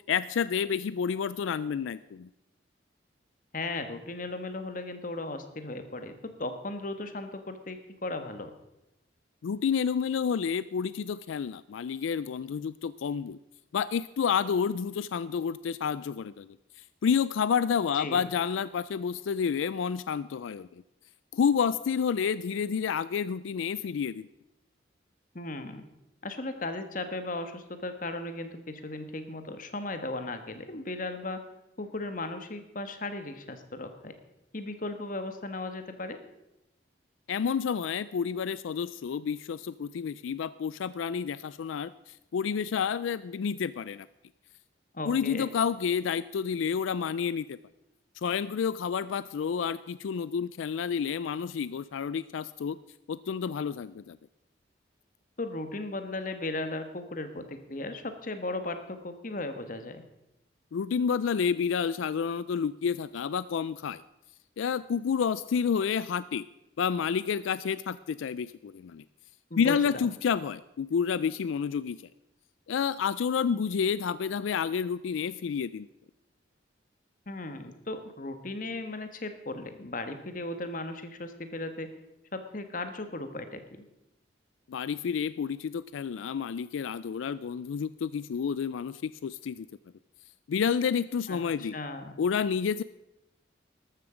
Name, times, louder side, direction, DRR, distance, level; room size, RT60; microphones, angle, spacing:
voice 1, 0.1-2.3 9.4-13.4 13.7-16.5 17.0-20.7 21.3-24.3 37.3-44.1 45.1-47.6 48.2-52.8 53.1-54.2 60.7-64.0 64.6-66.4 66.8-69.0 69.6-72.0 72.7-75.9 84.7-89.7 90.5-91.7 92.2-92.8, left 6 dB, 90° left, 17 dB, 0.4 m, -29 dB
voice 2, 3.5-8.5 17.9-18.2 25.3-25.8 26.2-31.4 31.8-34.1 34.5-36.2 44.9-45.5 55.4-60.0 69.5-70.1 77.3-81.9 82.3-83.8 91.3-92.1, left 2 dB, 45° left, 8 dB, 1.4 m, -36 dB
13.0 x 13.0 x 5.0 m, 0.89 s
head